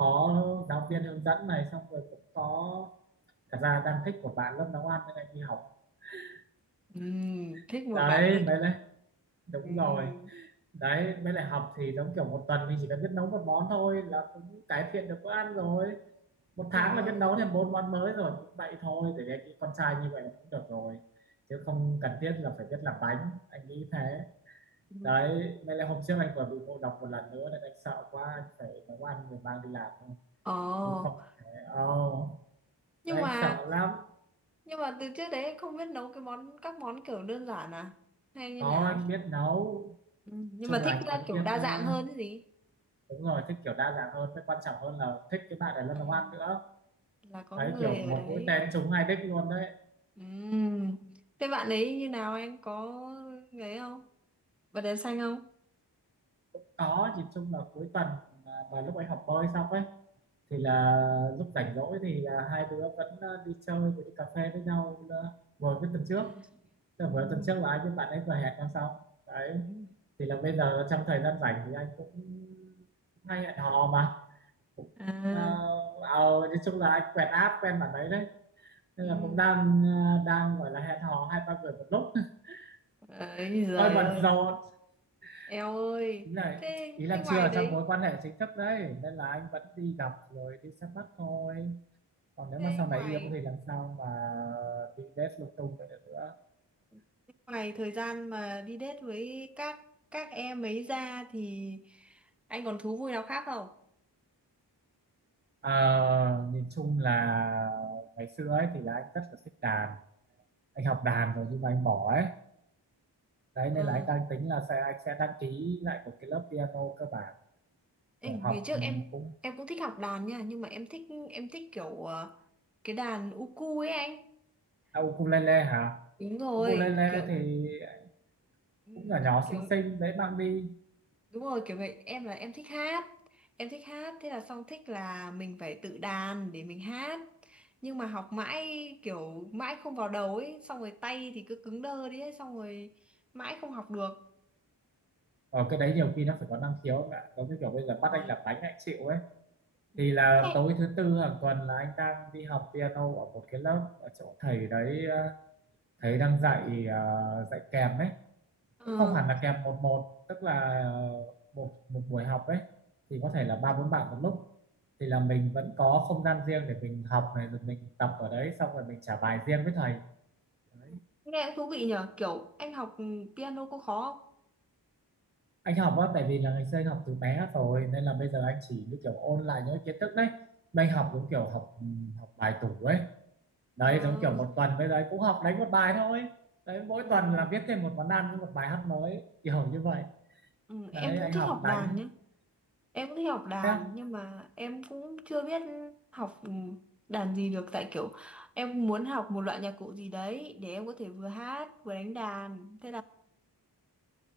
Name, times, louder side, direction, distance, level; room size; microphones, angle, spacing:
voice 1, 0.0-3.0 3.5-5.7 6.0-6.4 7.9-8.8 9.5-10.5 10.8-16.0 16.6-21.0 21.5-24.6 25.0-30.2 30.9-31.1 31.5-32.4 33.1-34.1 38.6-40.0 40.6-42.0 43.1-46.7 47.6-49.8 56.5-58.2 58.5-59.9 60.5-65.3 65.6-66.4 67.0-69.0 69.3-69.7 70.2-72.7 73.2-74.3 74.8-74.9 75.3-78.3 78.6-82.8 83.4-83.5 83.8-84.6 85.2-85.5 86.3-86.6 87.0-91.8 92.4-96.3 105.6-109.3 109.6-110.0 110.8-112.3 113.6-117.3 118.3-119.3 124.9-126.0 126.6-128.1 129.0-130.7 145.5-149.2 150.0-155.4 156.0-158.1 159.0-162.7 163.1-164.4 165.0-170.0 170.8-171.0 175.6-180.4 180.7-183.1 183.8-186.3 186.7-190.1 190.9-191.9 193.6-193.9, right 4 dB, 25° right, 0.4 m, -31 dB
voice 2, 6.9-8.5 9.6-10.3 16.7-17.3 24.9-25.1 30.4-31.1 33.0-33.6 34.7-38.0 38.3-39.0 40.3-42.4 45.9-46.4 47.2-48.6 50.2-51.1 51.4-54.1 54.7-55.5 66.1-66.5 67.0-67.5 69.7-69.9 75.0-75.7 79.0-79.4 83.1-84.3 85.5-86.3 86.6-87.8 92.6-93.3 96.9-97.0 97.5-99.8 100.1-102.2 102.5-103.7 113.8-114.1 118.2-119.1 119.4-122.4 122.8-124.2 126.2-127.3 128.9-129.2 129.5-129.7 131.3-142.9 143.3-144.2 147.9-148.3 149.9-150.1 150.4-150.6 158.8-159.2 163.6-163.7 170.9-171.0 171.3-174.2 183.9-184.4 187.0-187.5 190.7-192.1 192.9-196.8 197.1-203.0, right 1 dB, 5° right, 0.8 m, -37 dB
21.0 x 7.3 x 5.2 m
wide cardioid pair, 40°, 43 cm